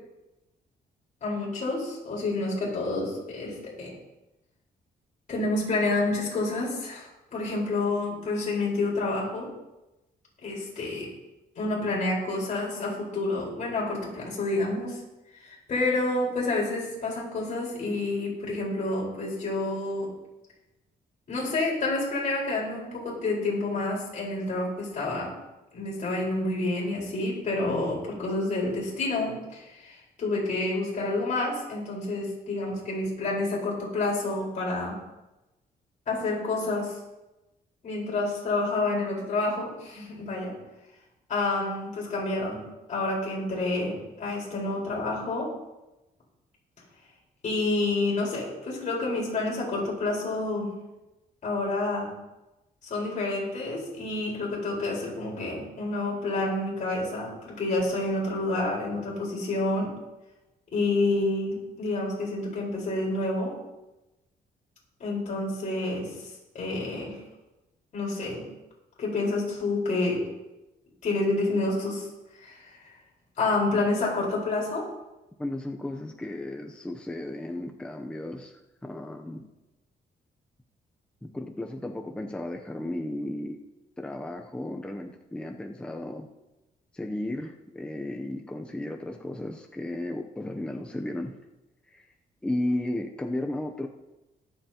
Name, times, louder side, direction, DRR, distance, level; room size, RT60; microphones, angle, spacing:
voice 1, 1.2-3.9 5.3-9.5 10.4-11.1 11.6-15.0 15.3-20.1 21.3-25.3 25.7-34.9 36.1-37.0 37.8-40.5 41.3-42.6 42.9-45.5 47.4-50.7 51.4-52.1 52.8-59.9 60.7-63.5 65.0-66.1 66.5-67.2 67.9-68.4 69.0-70.2 71.0-72.1 72.4-72.7 73.4-74.9, left 2 dB, 50° left, -4 dB, 4.4 m, -29 dB
voice 2, 75.4-79.4 81.2-83.6 84.0-86.3 86.9-91.3 91.9-92.1 92.4-93.9, left 1 dB, 5° left, 3 dB, 0.6 m, -34 dB
23.0 x 7.9 x 2.9 m, 1.0 s
wide cardioid pair, 160°, 17 cm